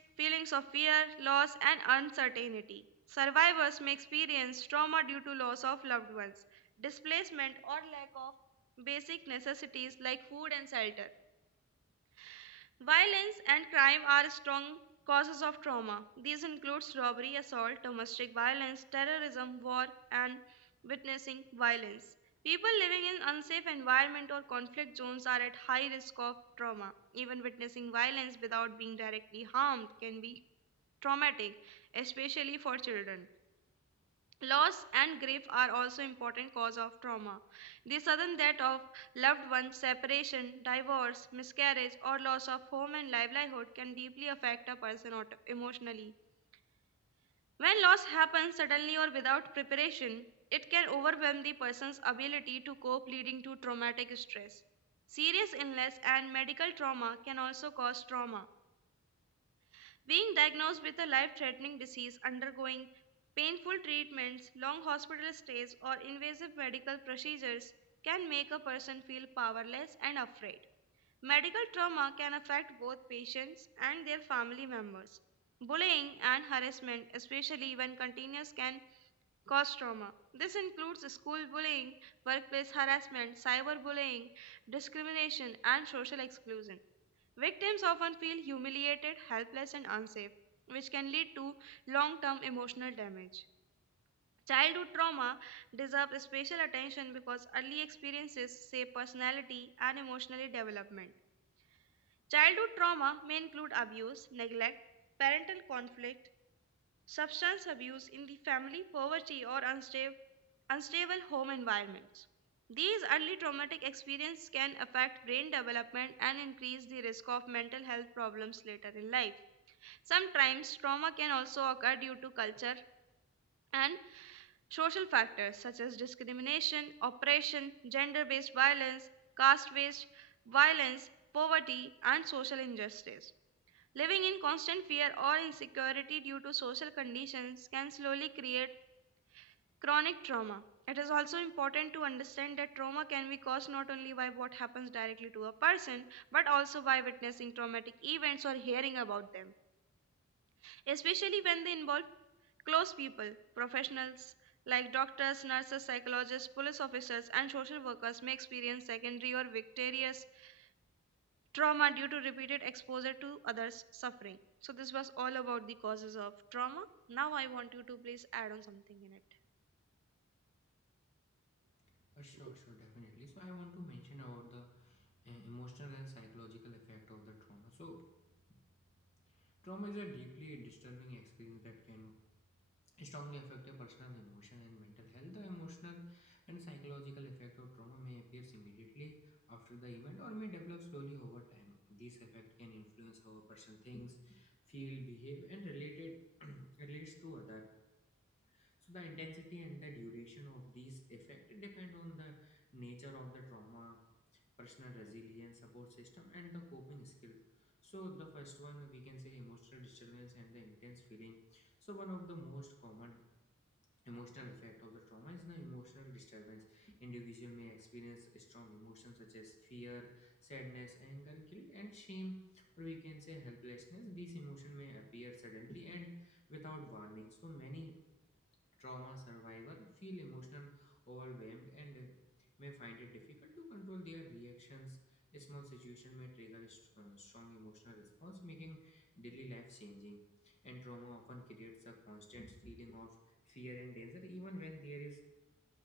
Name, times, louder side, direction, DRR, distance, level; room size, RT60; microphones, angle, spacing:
voice 1, 0.2-2.8 3.1-6.3 6.8-8.3 8.8-11.1 12.2-14.8 15.1-20.4 20.8-22.0 22.4-30.4 31.0-33.3 34.4-46.1 47.6-50.2 50.5-54.6 55.1-58.5 59.7-62.9 63.4-67.7 68.0-70.6 71.2-75.1 75.6-78.8 79.5-86.8 87.4-90.3 90.7-93.4 94.5-101.1 102.3-104.7 105.2-106.1 107.1-110.1 110.7-112.2 112.7-119.3 119.8-122.8 123.7-129.0 129.4-131.1 131.3-133.3 134.0-138.7 139.4-139.5 139.8-149.5 150.6-152.1 152.7-154.3 154.7-160.5 161.5-164.4 164.6-169.2, right 10 dB, 70° right, 17 dB, 0.3 m, -35 dB
voice 2, 172.2-178.1 179.3-182.1 183.0-197.6 198.5-204.0 204.6-213.2 214.0-228.0 228.8-232.1 232.6-240.2 240.4-243.2 243.4-245.2, equal, 30° left, 3 dB, 1.5 m, -51 dB
10.5 x 6.3 x 6.5 m, 1.1 s
head